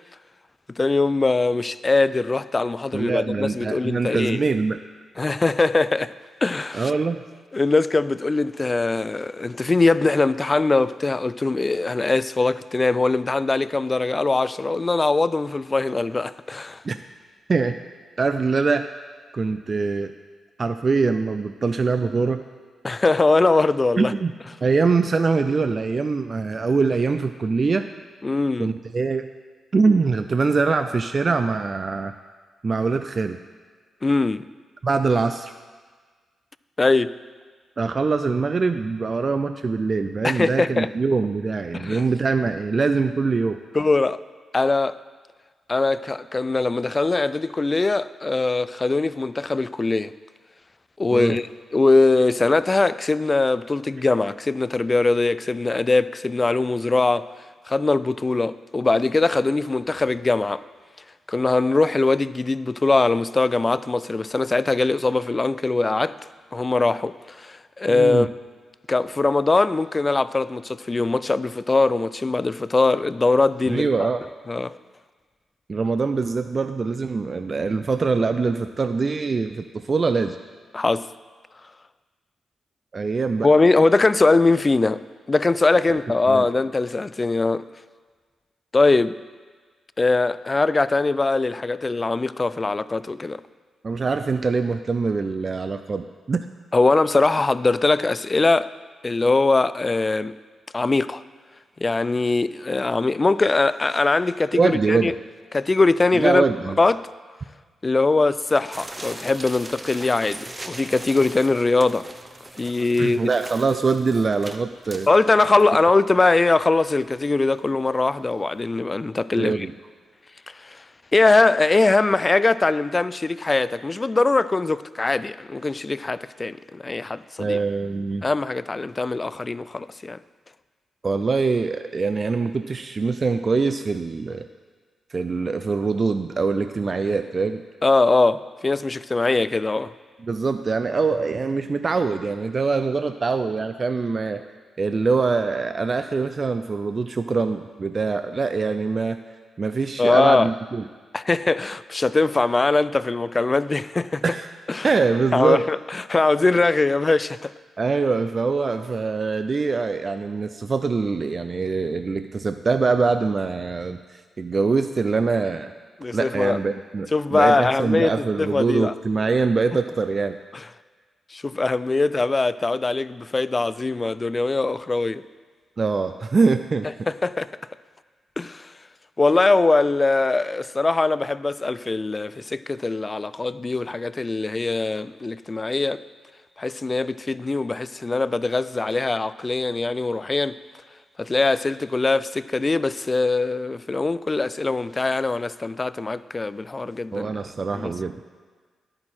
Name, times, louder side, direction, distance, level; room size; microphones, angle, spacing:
voice 1, 0.8-4.5 5.2-6.1 6.4-6.9 7.5-16.8 22.8-24.1 28.2-28.7 34.0-34.4 36.8-37.1 40.2-40.9 41.7-42.0 43.7-44.2 44.5-45.0 45.7-50.1 51.0-51.5 51.7-57.3 57.7-60.6 61.3-66.2 66.5-68.3 68.9-73.9 74.5-74.7 80.7-81.1 83.4-85.0 85.3-87.7 88.7-89.2 90.0-93.4 96.7-98.7 99.0-100.3 100.7-101.2 101.8-105.1 105.5-106.4 106.8-107.1 107.8-112.1 112.6-113.3 115.1-119.7 120.6-120.8 121.1-127.6 128.2-130.2 137.8-139.9 150.0-150.5 151.1-154.2 154.7-154.9 155.3-155.8 156.1-157.5 166.0-166.6 167.1-168.1 168.4-168.9 171.3-175.2 177.2-177.5 178.4-178.7 179.2-186.0 186.6-190.6 191.2-197.3 197.7-197.9, left 3 dB, 35° left, 0.4 m, -21 dB
voice 2, 2.9-4.8 6.7-7.2 16.8-17.0 17.5-17.8 18.2-18.8 19.3-20.1 20.6-22.4 24.0-24.3 24.6-27.9 28.6-29.3 29.7-32.1 32.6-33.4 34.8-35.5 37.8-43.6 51.1-51.4 67.9-68.3 73.7-74.2 75.7-80.4 82.9-83.5 85.9-86.0 86.3-86.5 93.8-96.4 104.5-105.1 106.1-106.8 113.0-115.1 119.3-119.7 127.4-128.2 131.0-134.5 135.1-137.6 140.2-144.4 144.8-149.2 149.6-150.8 154.2-154.5 154.8-155.6 157.8-165.7 166.1-170.4 175.8-176.9 197.1-198.2, right 4 dB, 45° right, 0.4 m, -23 dB
sound 1, 108.7-115.5 116.0-116.1 116.3-116.4 116.9-117.2 117.6-117.7 118.0-118.1, right 2 dB, 25° right, 0.8 m, -39 dB
10.5 x 8.7 x 4.3 m
supercardioid pair, 50°, 0 cm